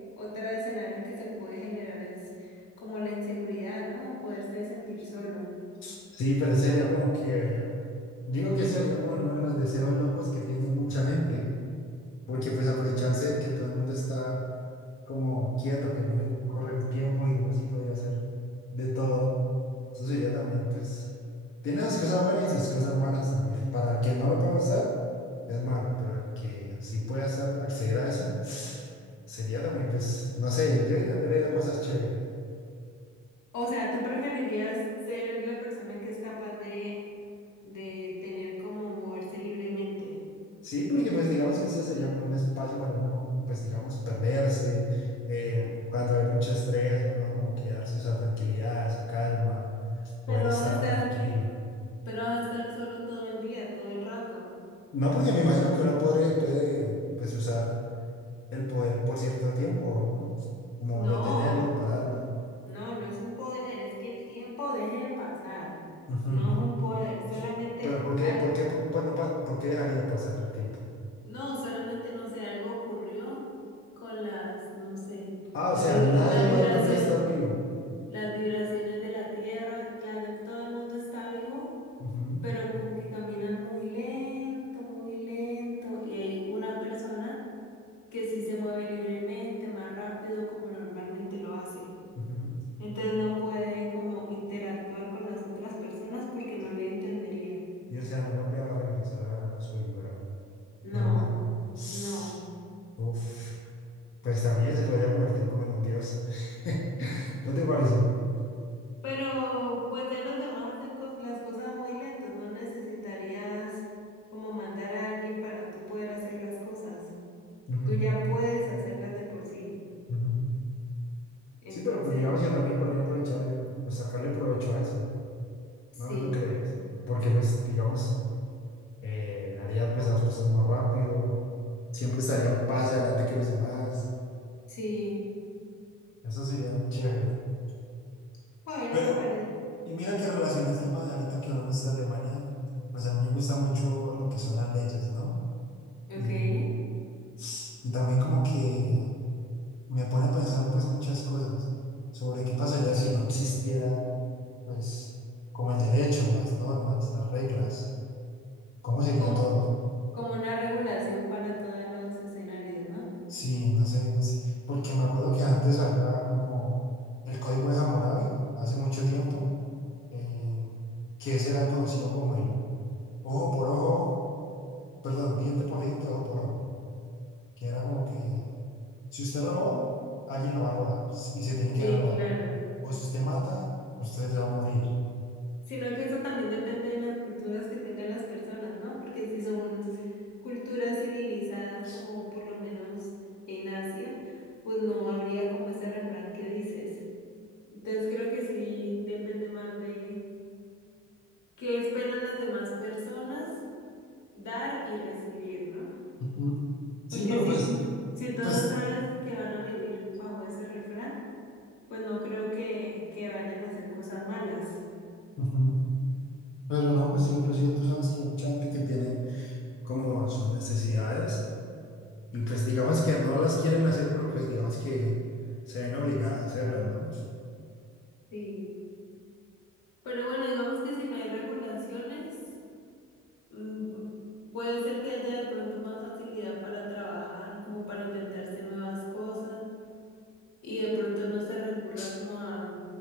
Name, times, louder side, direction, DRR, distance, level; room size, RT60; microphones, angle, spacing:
voice 1, 0.2-2.5 2.8-5.5 33.5-37.0 37.6-40.2 50.3-51.1 52.0-54.5 60.9-61.7 62.6-65.8 66.3-67.9 68.2-68.4 71.2-73.4 74.0-75.3 75.7-77.1 78.1-81.7 82.4-87.4 88.1-91.9 92.8-97.6 100.8-101.4 101.9-102.4 109.0-113.8 114.3-117.0 117.9-119.7 121.6-122.2 126.0-126.4 134.7-135.2 138.6-139.4 146.1-146.7 159.2-159.4 160.1-163.1 181.8-182.6 185.7-190.1 190.4-193.1 193.5-196.9 197.7-200.2 201.6-203.5 204.3-205.9 207.1-207.6 208.1-211.2 211.9-214.8 228.3-228.7 230.0-232.3 233.5-234.1 234.5-239.7 240.6-242.8, left 1 dB, 70° left, -5 dB, 1.3 m, -34 dB
voice 2, 5.8-7.8 8.3-11.5 12.3-14.4 15.1-18.2 18.7-19.3 19.9-21.1 21.6-24.9 25.5-28.9 29.3-32.2 40.6-49.7 50.3-51.5 54.9-57.7 58.5-60.3 60.8-62.3 66.1-66.5 67.8-70.7 75.5-77.5 82.0-82.4 92.2-92.5 97.9-100.2 100.9-101.3 101.8-102.4 103.0-103.6 104.2-108.0 117.7-118.1 120.1-120.5 121.7-125.1 126.0-126.6 127.1-128.1 129.0-131.4 131.9-134.1 136.2-137.4 138.9-139.2 139.9-142.5 142.9-145.3 146.2-146.7 147.4-149.1 149.9-151.6 152.1-154.1 154.7-155.1 155.5-157.9 158.8-159.6 163.3-166.8 167.3-169.5 170.1-170.7 171.2-172.6 173.2-174.1 175.0-176.6 177.6-178.5 179.1-179.9 180.3-182.1 182.8-183.7 184.0-184.9 191.8-192.0 206.2-206.6 207.1-207.7 208.4-208.6 215.4-215.8 216.7-219.6 219.8-221.4 222.3-225.1 225.7-227.2 242.0-242.1, left 1 dB, 40° left, -4 dB, 0.6 m, -28 dB
4.6 x 2.9 x 3.2 m, 2.3 s
cardioid pair, 90°, 30 cm